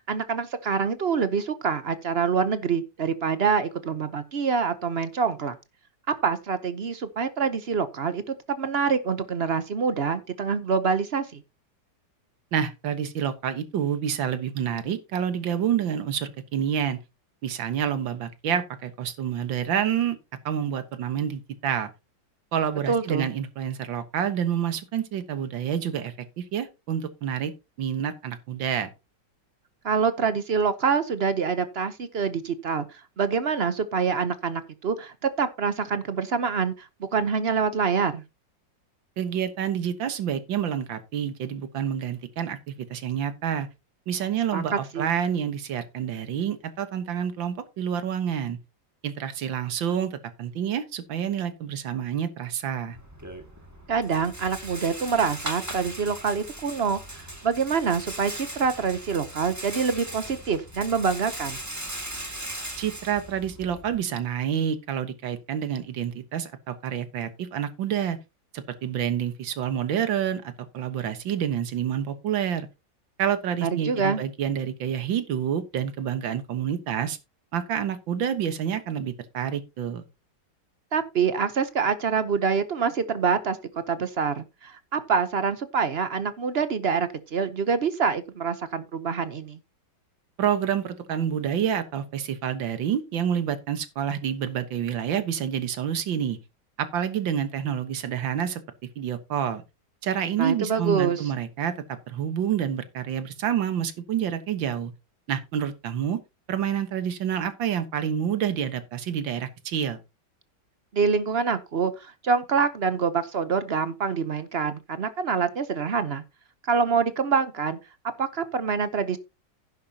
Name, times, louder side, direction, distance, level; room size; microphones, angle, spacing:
voice 1, 0.1-5.5 6.1-11.4 22.9-23.3 29.8-38.2 44.5-45.1 53.9-61.6 73.6-74.2 80.9-89.6 100.4-101.3 110.9-116.2 116.7-117.8 118.2-119.2, right 6 dB, 50° right, 0.8 m, -26 dB
voice 2, 12.5-17.0 17.4-20.2 20.5-21.9 22.5-27.5 27.8-28.9 39.2-43.7 44.1-48.6 49.0-53.0 62.8-68.2 68.5-72.7 73.2-77.2 77.5-80.0 90.4-96.4 96.8-98.6 99.0-99.6 100.0-104.9 105.3-106.2 106.5-110.0, right 9 dB, 85° right, 2.0 m, -28 dB
Rattle, 52.9-64.0, right 1 dB, 10° right, 1.7 m, -38 dB
11.0 x 10.5 x 2.8 m
omnidirectional pair, 2.0 m